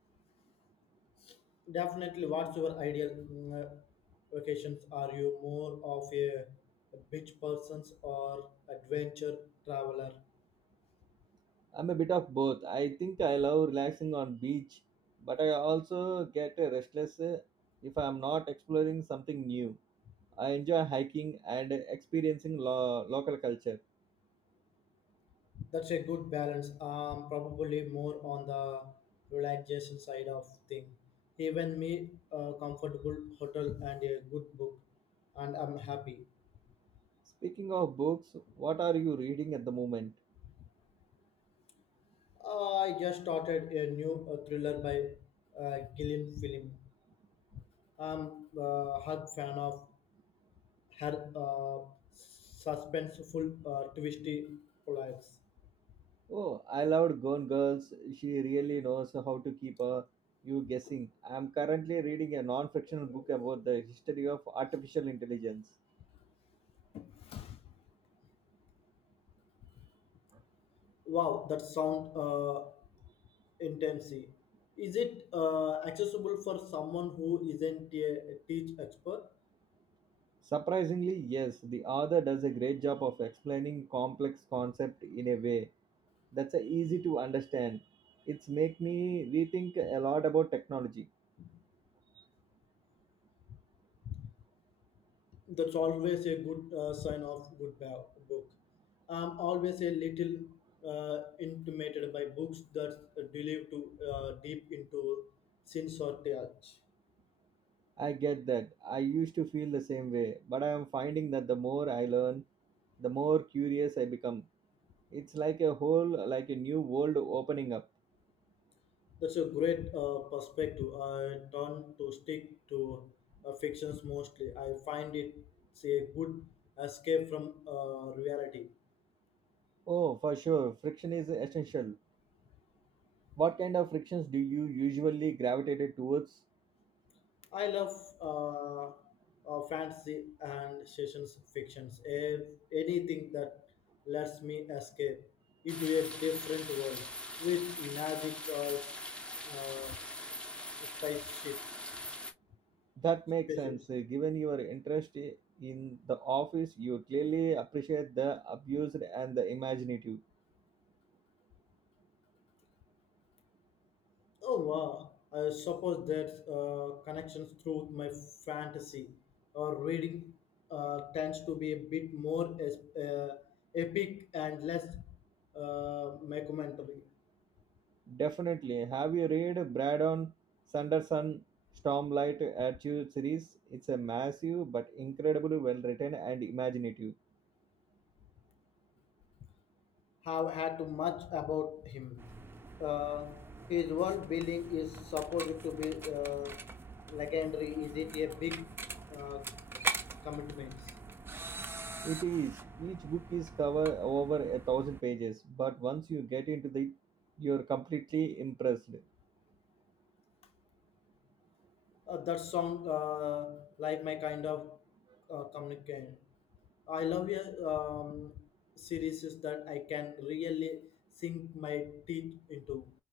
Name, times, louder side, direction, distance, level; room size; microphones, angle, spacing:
voice 1, 1.7-3.9 4.3-6.6 6.9-10.2 25.6-29.0 29.3-31.0 31.4-34.8 35.3-36.2 42.4-45.2 45.5-46.9 48.0-49.9 50.9-55.4 63.0-63.5 66.9-67.6 71.1-72.8 73.6-74.4 74.8-79.3 91.4-91.6 94.1-94.3 95.5-98.5 99.1-105.3 105.7-106.8 119.2-123.1 123.4-125.4 125.8-128.7 137.5-139.1 139.4-143.7 144.1-145.3 145.6-147.1 147.4-149.0 149.4-150.1 150.8-151.6 153.5-153.8 164.4-169.2 169.5-170.4 170.7-173.4 173.7-175.0 175.5-177.0 190.2-192.2 192.8-196.6 197.1-198.8 199.1-199.6 200.2-201.0 212.1-214.8 215.3-216.2 216.9-218.5 218.8-220.9 221.2-222.9, left 10 dB, 70° left, 0.5 m, -37 dB
voice 2, 11.7-14.8 15.2-17.4 17.8-19.8 20.4-23.8 37.4-40.1 56.3-60.0 60.4-65.7 80.4-85.7 86.3-91.1 92.1-92.2 108.0-112.4 113.0-114.4 115.1-117.9 129.9-132.0 133.4-136.4 153.0-160.2 178.1-180.3 180.7-181.4 181.8-187.1 202.0-206.9 207.4-209.0, right 7 dB, 45° right, 0.4 m, -33 dB
sound 1, 145.7-152.3, left 1 dB, 10° left, 1.5 m, -43 dB
sound 2, 192.2-205.0, right 2 dB, 20° right, 0.9 m, -44 dB
5.8 x 2.0 x 4.4 m
supercardioid pair, 65°, 10 cm